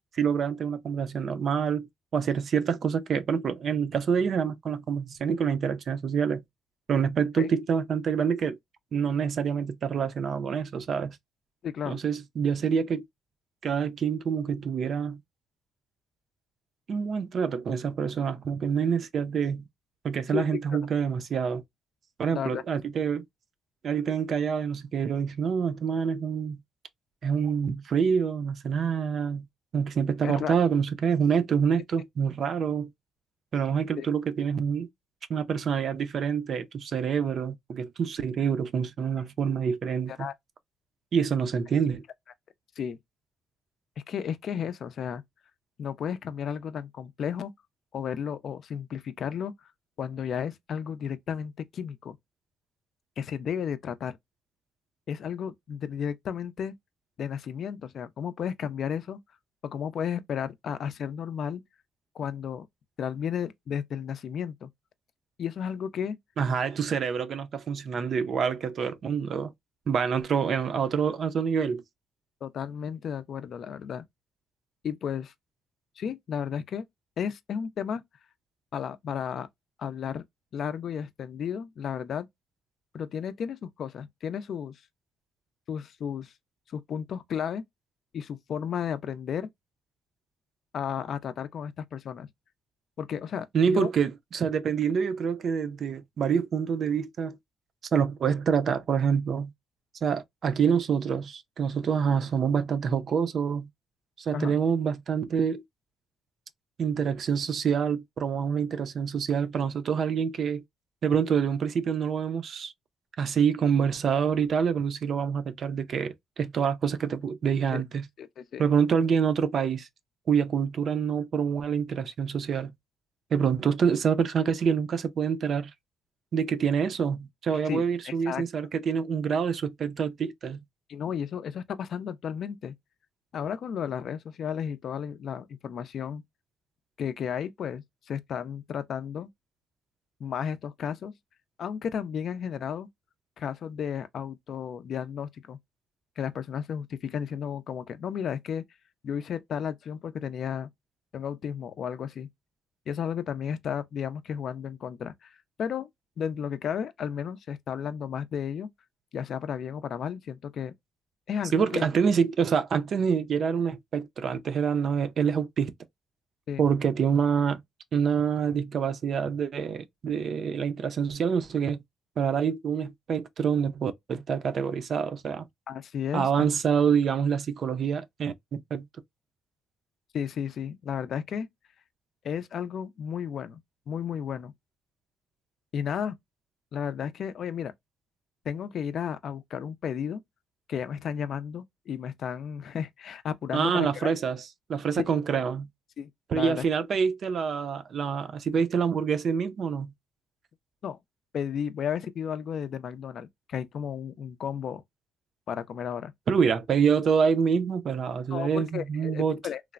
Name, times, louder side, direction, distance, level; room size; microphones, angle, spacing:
voice 1, 0.1-1.9 2.1-6.4 6.9-8.6 8.9-11.2 11.9-13.0 13.6-15.2 16.9-19.6 20.0-21.6 22.2-23.2 23.8-26.6 27.2-29.4 29.7-32.9 33.5-34.9 35.3-40.3 41.1-42.0 66.4-69.5 69.9-71.8 93.5-97.4 97.9-99.5 100.0-103.7 104.2-105.6 106.8-110.6 111.0-112.7 113.2-118.0 118.6-119.9 120.3-122.7 123.3-125.7 126.3-130.6 161.5-165.7 166.6-167.6 167.9-171.8 172.2-175.4 176.1-178.9 193.5-195.7 196.3-199.9 206.3-209.4, right 7 dB, 55° right, 0.5 m, -26 dB
voice 2, 11.6-12.0 20.3-20.4 22.3-22.6 30.2-30.6 34.0-34.1 40.1-40.3 42.8-43.0 44.1-45.2 45.8-47.5 47.9-49.5 50.0-52.2 53.2-54.2 55.1-56.7 57.2-59.2 59.6-61.6 62.1-62.7 63.0-64.7 65.4-66.2 72.4-74.1 74.8-75.3 76.0-76.8 77.2-78.0 78.7-79.5 79.8-80.2 80.5-82.3 82.9-84.8 85.7-86.3 86.7-87.6 88.1-89.5 90.7-92.3 93.0-93.9 104.3-104.6 117.7-117.8 118.2-118.6 127.7-128.5 130.9-132.7 133.3-136.2 137.0-139.3 140.2-141.1 141.6-142.9 143.4-145.6 146.2-148.6 149.0-150.7 151.1-152.3 152.9-155.9 156.2-158.7 159.1-160.7 161.3-161.9 166.5-166.7 175.7-176.5 180.1-181.5 182.2-183.6 183.9-184.5 185.7-186.2 186.7-187.7 188.5-190.2 190.7-194.1 194.9-195.1 196.0-196.6 200.8-201.0 201.3-204.8 205.5-206.1 208.3-209.6, left 8 dB, 60° left, 0.4 m, -33 dB
3.1 x 2.0 x 2.3 m
cardioid pair, 90°, 0 cm